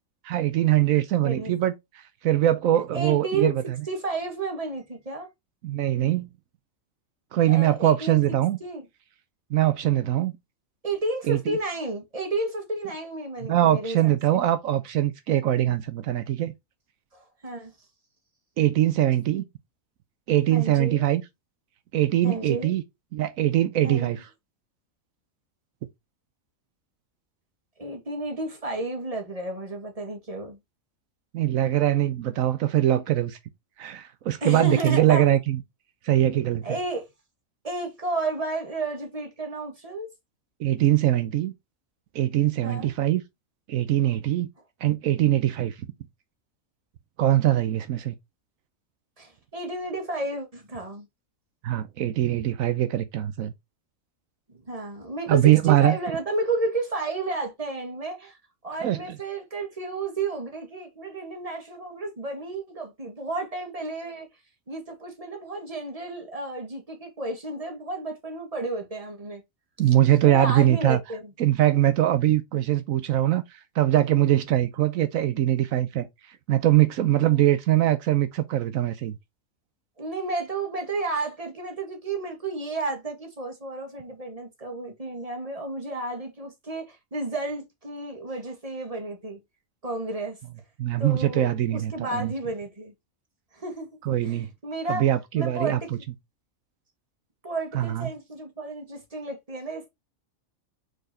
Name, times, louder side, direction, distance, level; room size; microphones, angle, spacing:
voice 1, 0.2-1.7 2.2-3.6 5.6-6.3 7.3-8.6 9.5-10.3 11.3-11.6 13.5-16.5 18.6-19.4 20.3-21.2 21.9-22.8 23.1-24.3 31.3-33.4 33.8-35.6 36.0-36.6 40.6-41.5 42.1-43.2 43.7-44.5 44.8-45.7 47.2-48.1 51.6-53.5 55.3-56.0 58.8-59.0 69.8-71.0 71.4-79.2 90.8-92.3 94.1-94.5 94.9-95.8 97.7-98.1, right 13 dB, 80° right, 1.1 m, -22 dB
voice 2, 1.2-1.5 2.7-3.5 3.9-5.3 7.5-8.2 8.6-8.8 10.8-14.1 17.1-17.7 20.5-21.0 22.2-22.7 23.8-24.2 27.8-30.6 34.4-35.3 36.6-37.1 37.6-40.1 42.6-42.9 49.2-51.1 54.7-58.4 58.6-64.3 64.7-69.4 70.2-71.3 77.1-77.4 80.0-89.4 89.8-90.4 91.0-92.9 93.5-95.1 95.4-95.9 97.4-99.9, right 2 dB, 25° right, 1.8 m, -32 dB
4.8 x 4.5 x 4.3 m
omnidirectional pair, 1.4 m